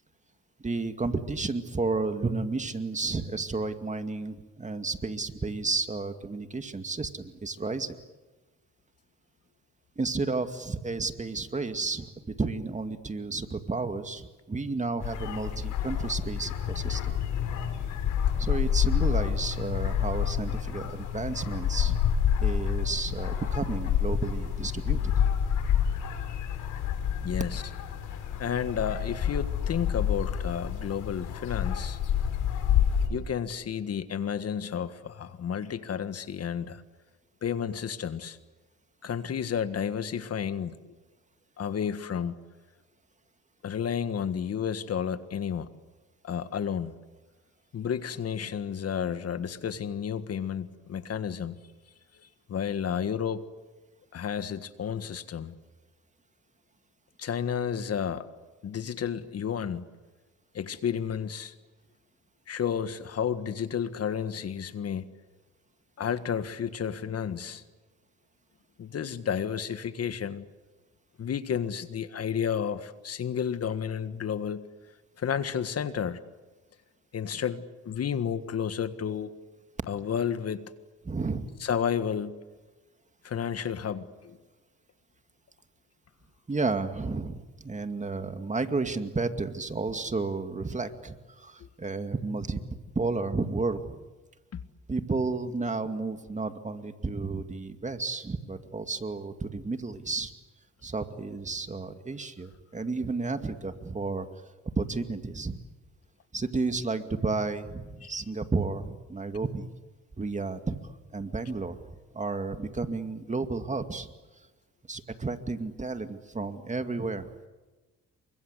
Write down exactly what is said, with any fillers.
The competition for lunar missions, asteroid mining, and space-based uh, communication system is rising. Instead of a space race between only two superpowers, we now have a multi-country space ecosystem. So it symbolizes uh, how scientific advancements is uh, becoming globally distributed. Yes, and uh, if you think about uh, global finance, you can see the emergence of uh, multi currency and uh, payment systems. Countries are diversifying away from relying on the U S dollar anyone uh, alone. BRICS nations are uh, discussing new payment mechanism, while uh, Europe has its own system. China's uh, digital yuan experiments shows how digital currencies may alter future finance. This diversification weakens the idea of single dominant global financial center. Instead, we move closer to a world with survival financial hub. Yeah, and uh, migration patterns also reflect a multipolar world. People now move not only to the West, but also to the Middle East, Southeast uh, Asia, and even Africa for opportunities. Cities like Dubai, Singapore, Nairobi, Riyadh, and Bangalore are becoming global hubs, s- attracting talent from everywhere.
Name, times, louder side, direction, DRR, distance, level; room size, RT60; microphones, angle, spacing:
voice 1, 0.6-8.0 10.0-17.1 18.4-22.0 22.4-25.0 81.0-81.5 86.5-92.6 93.0-94.0 94.9-100.3 100.8-104.3 104.8-105.6 106.3-109.7 110.2-110.8 111.1-111.8 112.1-114.1 114.9-117.3, right 3 dB, 25° right, 8 dB, 2.3 m, -32 dB
sound 1, 15.0-33.1, left 8 dB, 85° left, 5.5 m, -28 dB
voice 2, 27.2-27.6 28.4-32.0 33.1-36.8 37.4-38.4 39.0-40.8 41.6-42.4 43.6-45.7 46.2-46.9 47.7-51.6 52.5-53.4 54.1-55.5 57.2-58.3 58.6-59.8 60.5-61.5 62.5-65.1 66.0-67.6 68.8-70.5 71.2-74.7 75.2-76.2 77.1-79.3 79.9-80.7 81.6-82.4 83.2-84.4 94.5-94.6 108.0-108.1, left 8 dB, 55° left, 11 dB, 1.6 m, -31 dB
28.5 x 24.5 x 8.3 m, 1.2 s
cardioid pair, 90°, 30 cm